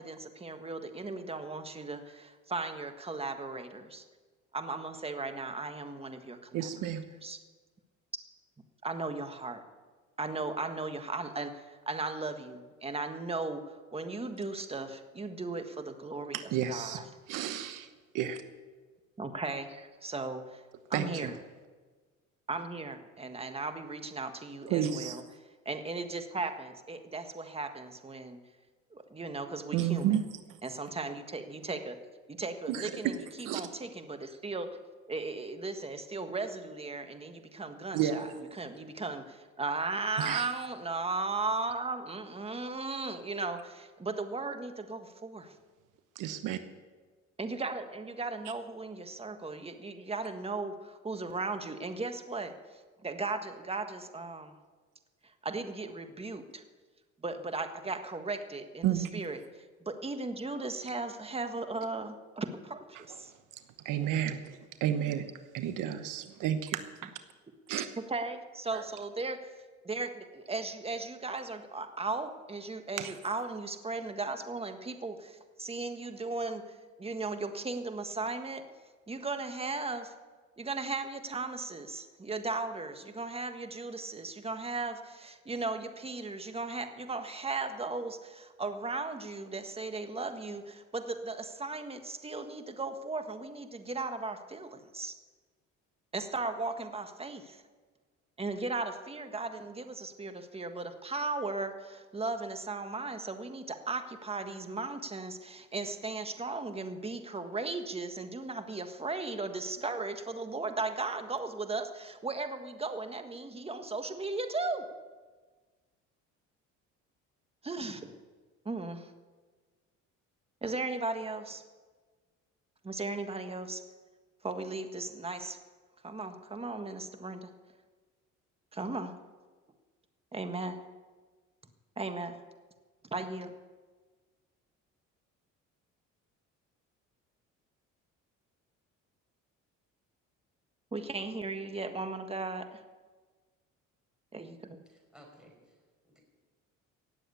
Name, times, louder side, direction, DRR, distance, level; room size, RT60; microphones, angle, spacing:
voice 1, 0.0-4.0 4.5-6.6 7.2-7.4 8.8-9.6 10.2-16.4 16.7-17.0 19.2-20.6 20.9-21.3 22.5-25.2 25.6-28.4 28.9-30.2 30.6-32.0 32.3-33.2 33.5-34.7 35.1-38.3 38.6-45.5 47.4-54.5 55.4-56.6 57.2-59.4 59.8-63.3 68.1-69.5 69.8-78.6 79.1-80.1 80.6-95.1 96.1-97.6 98.4-114.8 117.6-118.1 118.6-119.1 120.6-121.6 122.8-123.8 124.4-125.6 126.0-127.5 128.7-129.1 130.3-130.8 132.0-132.4 133.1-133.5 140.9-142.8 144.3-144.8, right 3 dB, 20° right, 7 dB, 1.5 m, -37 dB
voice 2, 6.5-7.0 16.3-17.0 17.3-17.9 18.1-18.4 20.9-21.3 24.7-25.2 29.7-30.2 32.7-33.2 33.4-33.6 37.9-38.2 40.2-40.5 46.2-46.6 58.8-59.2 63.1-63.2 63.8-65.3 65.5-67.1 67.7-67.9 68.7-68.8 73.0-73.1, right 10 dB, 80° right, 9 dB, 1.1 m, -31 dB
voice 3, 144.9-146.2, equal, 5° right, 0 dB, 5.4 m, -59 dB
17.5 x 7.7 x 8.3 m, 1.4 s
cardioid pair, 95°, 31 cm